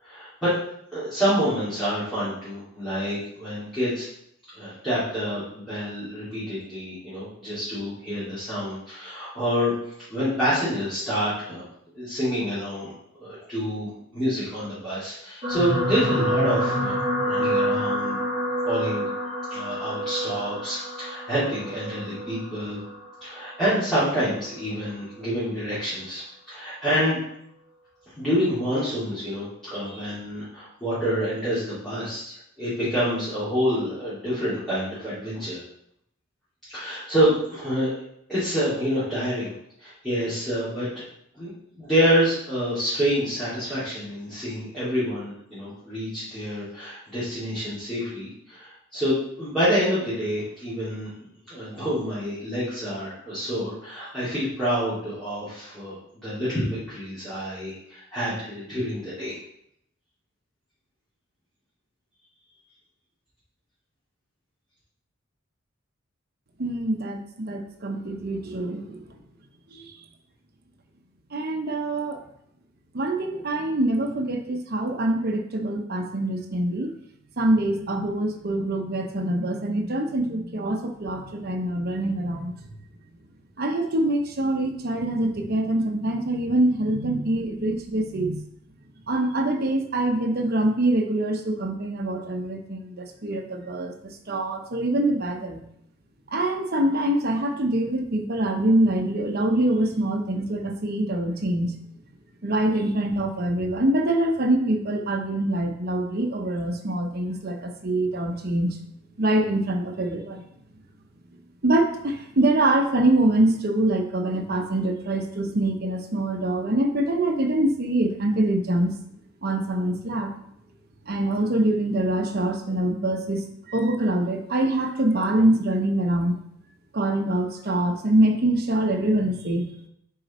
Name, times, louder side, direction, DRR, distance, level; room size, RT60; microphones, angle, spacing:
voice 1, 0.0-0.6 0.9-4.1 4.5-11.6 11.9-18.2 18.6-19.1 19.5-22.8 23.2-26.2 26.5-27.2 28.2-35.6 36.7-37.9 38.3-39.5 39.8-41.1 41.3-51.1 51.5-59.4, equal, 5° left, -15 dB, 2.5 m, -27 dB
sound 1, 15.4-23.9 24.6-24.9 25.2-25.3, equal, 35° right, 2.1 m, -27 dB
voice 2, 66.6-69.1 69.7-69.9 71.3-72.2 72.9-76.9 77.4-82.7 83.6-88.4 89.1-93.9 94.3-95.6 96.3-101.8 102.4-108.8 109.2-110.4 111.6-118.9 119.4-120.3 121.1-126.4 126.9-129.7, right 1 dB, 50° right, 4 dB, 0.8 m, -24 dB
6.3 x 4.2 x 4.2 m, 0.73 s
head